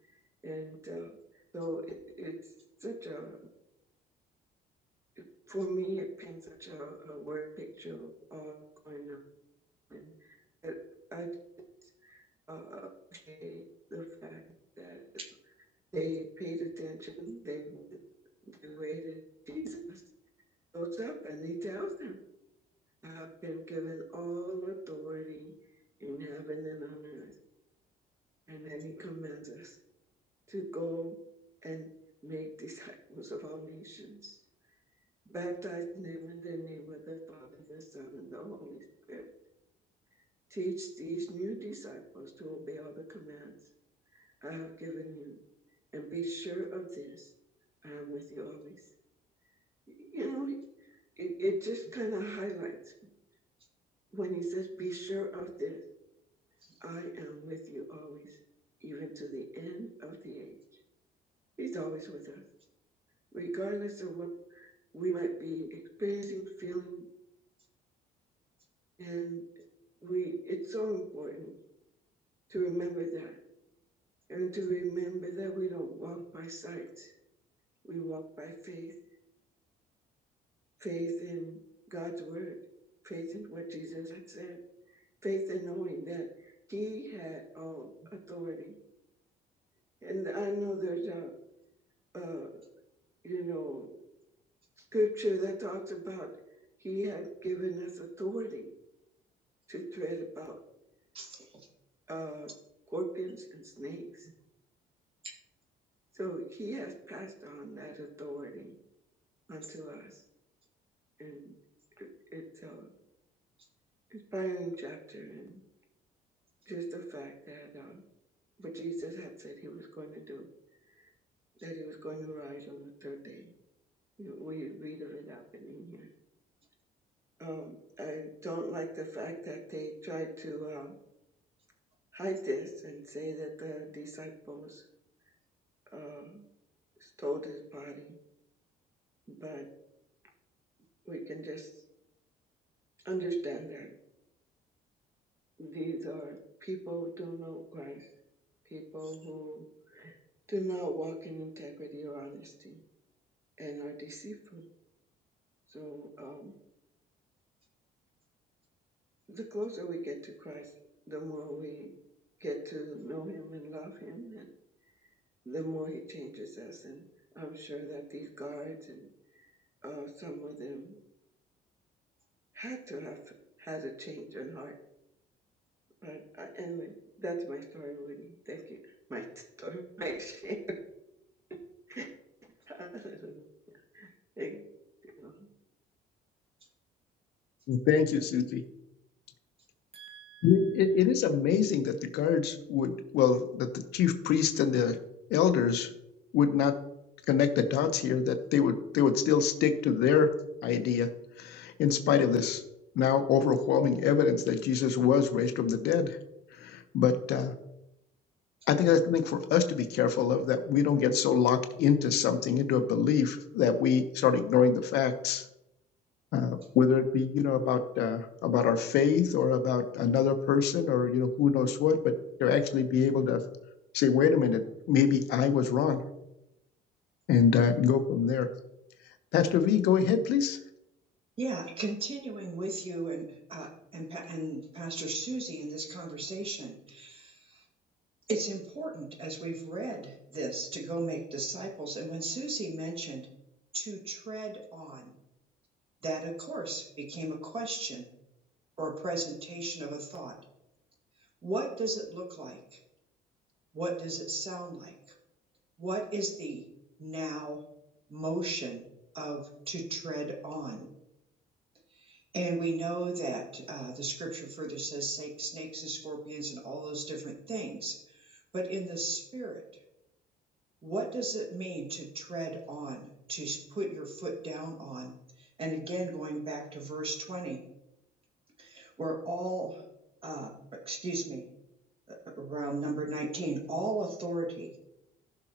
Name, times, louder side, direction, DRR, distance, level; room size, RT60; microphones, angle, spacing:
voice 1, 0.4-1.2 1.5-2.4 2.8-3.4 5.2-9.2 9.9-10.4 10.6-10.7 11.1-11.3 12.0-13.6 13.9-14.4 14.8-15.1 15.9-18.0 18.5-19.2 19.5-20.0 20.7-22.2 23.0-25.5 26.0-27.3 28.5-29.8 30.5-31.2 31.6-31.9 32.2-34.4 35.3-39.3 40.5-43.5 44.1-45.4 45.9-47.3 47.8-48.7 50.0-50.6 51.2-53.1 54.1-55.8 56.8-58.4 58.8-60.6 61.6-62.4 63.3-67.1 69.0-69.4 70.0-71.5 72.5-73.4 74.3-77.1 77.8-78.9 80.8-81.6 81.9-82.6 83.0-84.6 84.9-88.8 90.0-91.3 92.1-92.5 93.2-94.0 94.8-96.3 96.8-98.7 99.7-100.6 102.1-102.5 102.9-104.3 106.1-108.8 109.5-110.2 111.2-111.5 112.0-113.0 114.1-115.6 116.7-118.0 118.6-120.5 121.6-123.5 124.2-126.1 127.4-130.9 132.1-134.9 135.9-136.4 137.0-138.1 139.3-139.7 141.1-141.7 143.0-143.9 145.6-148.1 148.7-150.2 150.5-152.8 153.6-154.6 155.7-156.5 159.3-160.7 161.1-161.9 162.4-164.5 165.5-167.0 167.4-169.1 169.4-169.5 169.8-171.0 172.5-174.7 176.0-178.8 179.1-180.6 181.9-182.1 182.7-183.5 183.9-184.1 184.4-184.6 185.0-185.5, right 1 dB, 15° right, 3 dB, 1.9 m, -39 dB
voice 2, 101.1-101.7 189.9-190.5 231.4-237.6 238.3-243.3 243.7-245.1 246.0-248.1 248.8-250.4 251.4-252.8 253.7-255.0 255.8-256.6 257.0-257.6 258.1-258.8 259.1-260.9 261.9-269.6 270.8-277.6 278.6-279.9 280.2-281.5 282.1-284.8, right 2 dB, 35° right, 2 dB, 2.0 m, -36 dB
voice 3, 187.7-188.6 190.4-195.0 195.3-195.9 196.3-196.8 197.3-200.3 200.6-201.1 201.4-202.6 202.9-206.2 206.6-207.5 208.7-215.4 216.3-222.1 222.4-223.4 223.9-226.0 227.3-228.5 229.3-230.6, left 7 dB, 75° left, 8 dB, 0.9 m, -25 dB
15.5 x 6.0 x 3.0 m, 0.85 s
cardioid pair, 110°, 17 cm